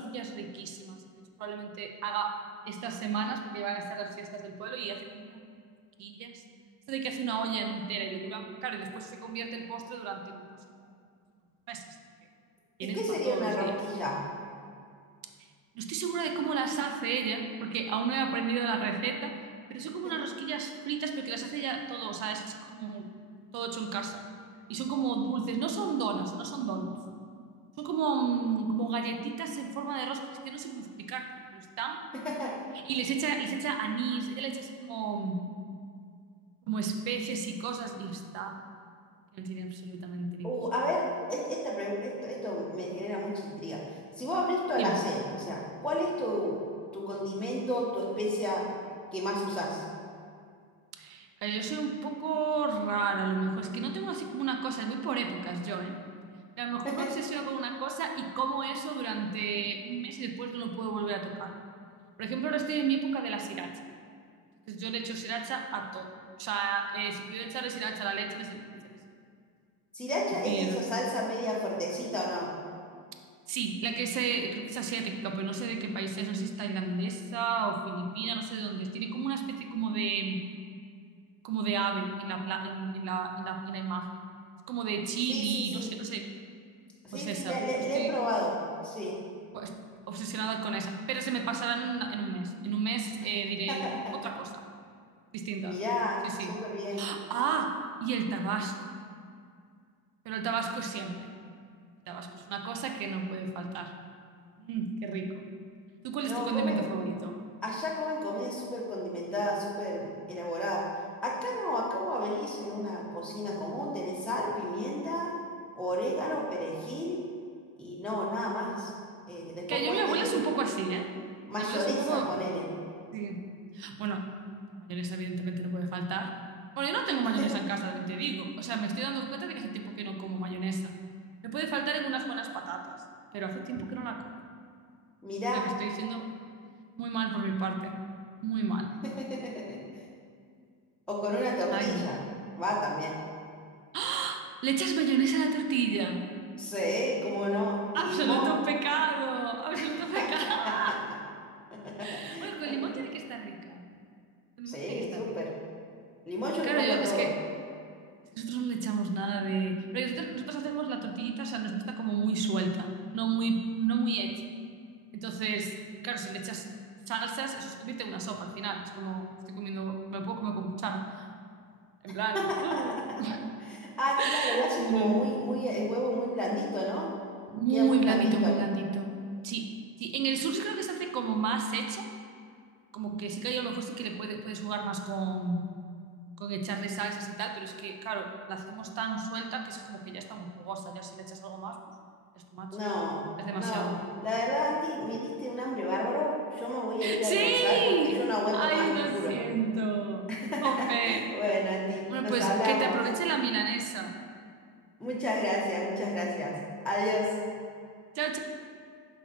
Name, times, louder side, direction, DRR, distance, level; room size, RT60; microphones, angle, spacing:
voice 1, 0.0-5.4 6.0-6.4 6.9-10.4 10.7-10.8 11.7-12.0 12.8-13.0 13.3-13.7 15.7-19.4 19.7-23.1 23.5-24.2 24.7-26.9 27.8-32.0 32.7-35.4 36.7-38.6 39.3-40.5 44.8-45.0 51.0-56.0 56.6-61.6 62.2-63.8 64.7-66.1 66.4-68.6 70.4-70.8 73.5-80.4 81.4-84.1 84.7-86.3 87.1-87.7 87.9-88.1 89.5-89.7 90.1-93.8 94.1-94.6 95.3-95.8 96.2-96.5 96.9-98.8 100.2-101.3 102.1-103.9 104.6-105.5 106.0-107.4 119.7-121.1 121.6-122.4 123.1-123.4 123.7-124.3 124.7-126.4 126.8-130.9 131.4-133.0 133.3-134.3 135.5-136.3 137.0-138.0 138.4-138.9 141.7-142.0 143.9-146.3 147.9-151.1 152.0-153.8 154.6-155.3 156.6-157.3 158.3-164.4 165.1-165.7 166.0-166.7 167.1-171.3 172.0-173.4 174.2-175.3 177.5-179.1 179.4-182.1 182.9-185.7 186.4-191.8 192.5-192.8 193.4-194.0 197.0-198.2 198.5-200.3 200.6-201.3 202.1-204.1 208.1-208.4, right 6 dB, 60° right, 5 dB, 0.7 m, -32 dB
voice 2, 12.8-14.2 20.0-20.2 32.1-32.5 40.4-43.8 44.2-46.6 46.9-48.7 49.1-49.8 56.8-57.1 69.9-72.5 85.3-85.9 87.0-88.5 88.8-89.2 93.7-94.1 95.6-96.2 96.5-97.0 106.3-106.9 107.6-110.8 111.2-115.3 115.8-117.2 117.8-118.9 119.3-120.4 121.5-122.7 127.4-127.6 135.2-135.7 139.0-140.0 141.1-142.2 142.6-143.2 146.6-148.5 149.7-149.9 150.1-150.7 151.7-152.9 154.7-155.5 156.3-157.3 172.3-172.8 173.8-177.1 177.7-178.6 192.7-193.2 193.6-193.9 194.2-198.9 199.1-199.3 200.3-203.0 205.0-206.5 206.8-207.3, equal, ahead, -5 dB, 1.2 m, -32 dB
5.7 x 4.1 x 4.2 m, 2.2 s
supercardioid pair, 110°, 43 cm